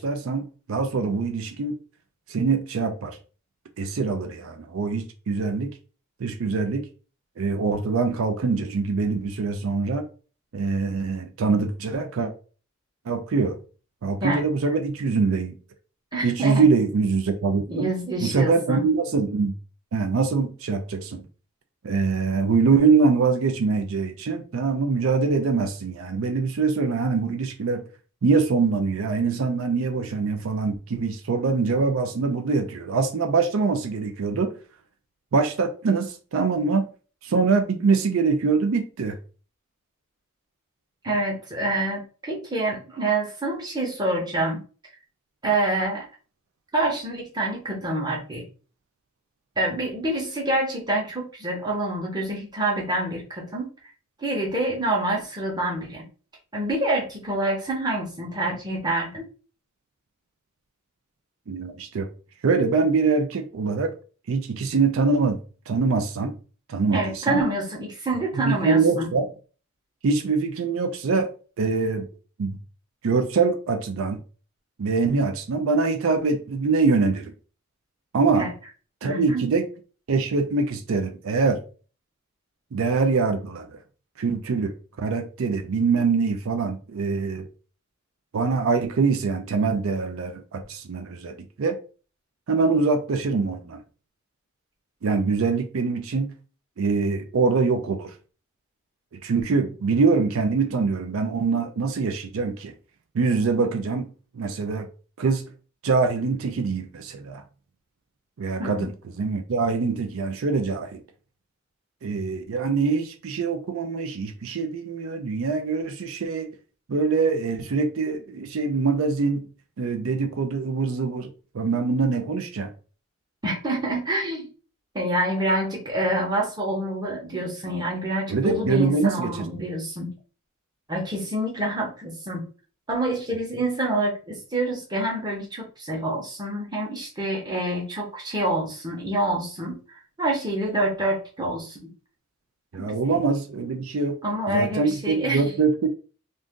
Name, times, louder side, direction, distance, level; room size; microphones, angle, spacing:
voice 1, 0.0-1.7 2.3-3.2 3.8-5.7 6.2-6.8 7.4-10.0 10.5-12.3 13.1-13.6 14.0-15.6 16.2-17.9 18.2-19.5 19.9-21.2 21.8-27.8 28.2-34.5 35.3-36.9 37.2-39.2 61.5-62.1 62.4-63.9 64.3-65.4 65.7-66.3 66.7-67.4 68.4-69.3 70.0-71.3 71.6-72.1 72.4-72.6 73.0-74.2 74.8-77.3 78.1-78.5 79.0-79.6 80.1-81.6 82.7-83.8 84.2-87.5 88.3-91.8 92.5-93.8 95.0-96.3 96.8-98.1 99.2-102.7 103.1-104.1 104.3-104.9 105.2-105.4 105.8-107.4 108.4-108.9 109.2-111.0 112.0-116.5 116.9-119.4 119.8-121.3 121.5-122.7 128.3-129.5 142.7-144.2 144.5-145.9, right 4 dB, 80° right, 0.4 m, -24 dB
voice 2, 16.1-16.6 17.7-18.8 41.0-44.6 45.4-46.1 46.7-48.4 49.6-53.7 54.2-56.0 56.5-59.3 66.9-69.1 78.4-78.5 79.0-79.5 108.6-108.8 123.4-124.5 124.9-130.1 130.9-132.4 132.9-141.9 142.8-143.2 144.2-145.5, right 1 dB, 20° right, 0.8 m, -27 dB
2.5 x 2.4 x 3.6 m
head